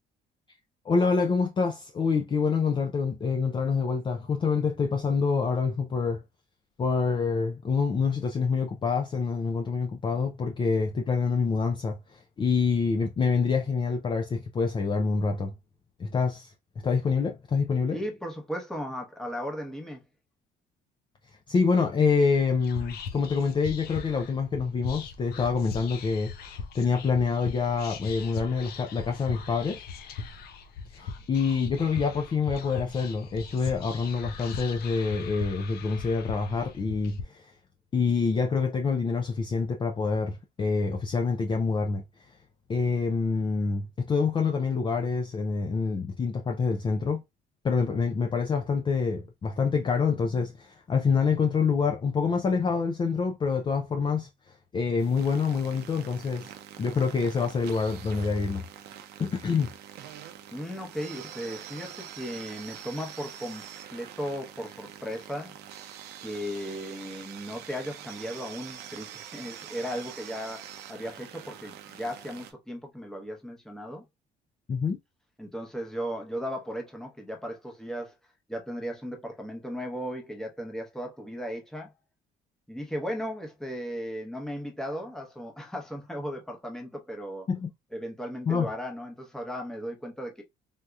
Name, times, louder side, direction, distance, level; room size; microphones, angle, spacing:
voice 1, 0.9-6.2 6.8-15.5 16.0-18.0 21.3-29.8 30.9-37.5 37.9-42.3 42.7-47.2 47.6-58.6 59.2-59.7 74.7-75.0 87.5-87.7 88.5-88.7, left 5 dB, 30° left, 0.4 m, -26 dB
voice 2, 17.9-20.0 60.5-65.6 66.2-74.1 75.4-78.1 78.5-81.9 82.7-87.5 87.9-90.4, equal, 5° left, 0.9 m, -36 dB
Whispering, 22.6-37.2, left 5 dB, 65° left, 0.7 m, -40 dB
sound 1, 55.0-72.5, right 10 dB, 75° right, 0.6 m, -45 dB
3.4 x 2.7 x 2.3 m
cardioid pair, 110°, 17 cm